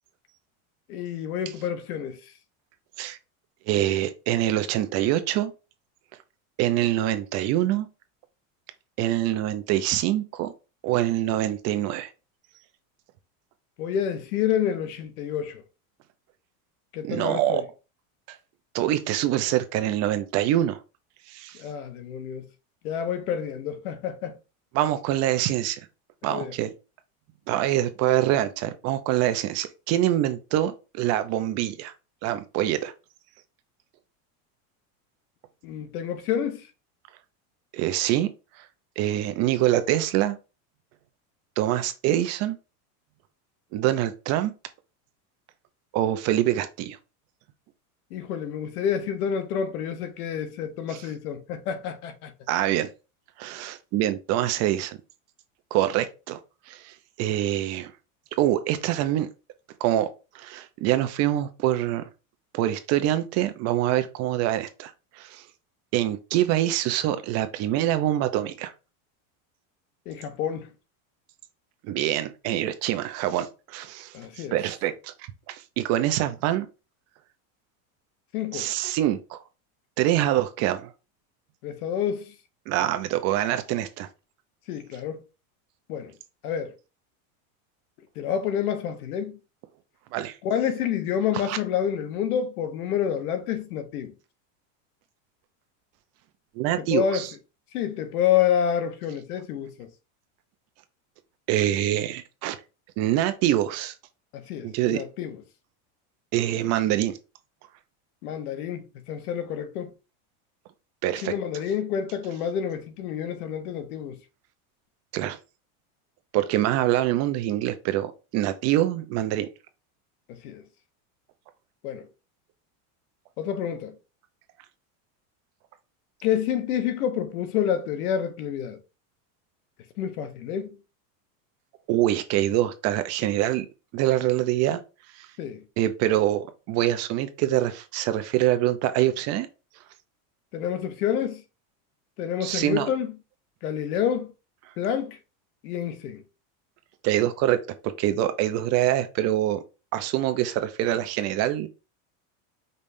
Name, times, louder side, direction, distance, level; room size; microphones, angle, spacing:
voice 1, 0.9-2.2 13.8-15.6 16.9-17.6 21.5-22.5 22.8-24.4 26.2-26.5 35.6-36.7 48.1-52.3 70.1-70.7 74.1-74.6 78.3-78.7 81.6-82.3 84.7-85.2 85.9-86.1 86.4-86.7 88.2-89.4 90.4-94.1 96.8-97.3 97.7-99.9 104.3-105.4 108.2-109.9 111.2-114.2 120.3-120.6 121.8-122.1 123.4-123.9 126.2-128.8 130.0-130.8 135.4-135.6 140.5-141.4 142.2-143.1 143.6-144.3 144.8-145.2 145.6-146.2, left 9 dB, 85° left, 1.1 m, -28 dB
voice 2, 3.7-5.5 6.6-7.9 9.0-10.5 10.8-12.1 17.0-17.6 18.7-20.8 21.3-21.6 24.7-25.9 26.2-26.7 27.5-31.9 32.2-32.9 37.7-38.3 38.6-38.7 39.0-40.4 41.6-42.6 43.7-44.5 45.9-47.0 52.5-52.9 53.4-55.0 55.7-56.4 56.7-57.9 58.4-59.3 59.8-60.1 60.3-62.1 62.5-65.4 65.9-68.7 71.8-76.7 78.5-79.4 80.0-80.9 82.7-84.1 90.1-90.4 91.3-91.6 96.6-97.3 101.5-102.6 103.0-103.9 104.6-105.0 106.3-107.2 111.0-111.3 115.1-115.4 116.3-119.5 131.9-133.7 133.9-134.8 135.2-135.3 135.8-139.5 142.4-142.9 147.0-147.6 147.8-149.6 149.9-151.7, right 13 dB, 40° right, 0.5 m, -25 dB
5.3 x 3.2 x 2.6 m
supercardioid pair, 150°, 43 cm